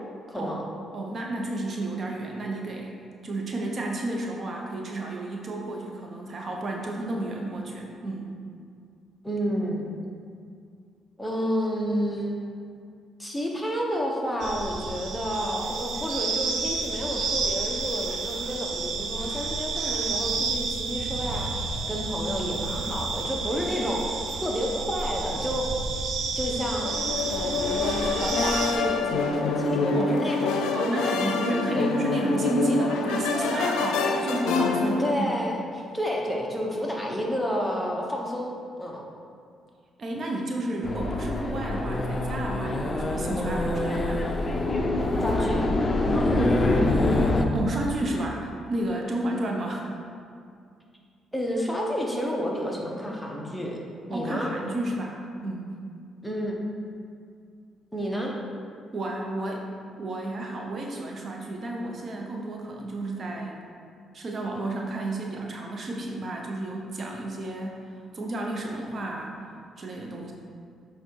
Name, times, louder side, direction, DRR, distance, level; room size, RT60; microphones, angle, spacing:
voice 1, 0.3-0.6 9.2-9.8 11.2-12.5 13.2-24.1 24.4-25.7 26.3-26.9 27.3-31.9 32.7-34.1 35.0-35.6 35.9-38.5 38.8-39.0 45.2-45.6 46.0-46.6 51.3-53.8 54.1-54.5 56.2-56.6 57.9-58.4, equal, 5° left, -2 dB, 1.1 m, -30 dB
voice 2, 0.9-8.4 29.9-30.2 30.7-35.3 40.0-44.3 47.5-49.9 54.1-55.7 58.9-59.7 60.0-63.6 64.1-67.8 68.1-69.3 69.8-70.3, right 1 dB, 45° right, 0 dB, 0.8 m, -31 dB
cicadas crickets night, 14.4-28.7, right 4 dB, 75° right, 0.7 m, -30 dB
sound 1, 26.8-35.1, left 4 dB, 90° left, 0.5 m, -26 dB
sound 2, 40.8-47.4, left 2 dB, 30° left, 0.6 m, -25 dB
7.8 x 3.5 x 4.7 m, 2.3 s
cardioid pair, 90°, 0 cm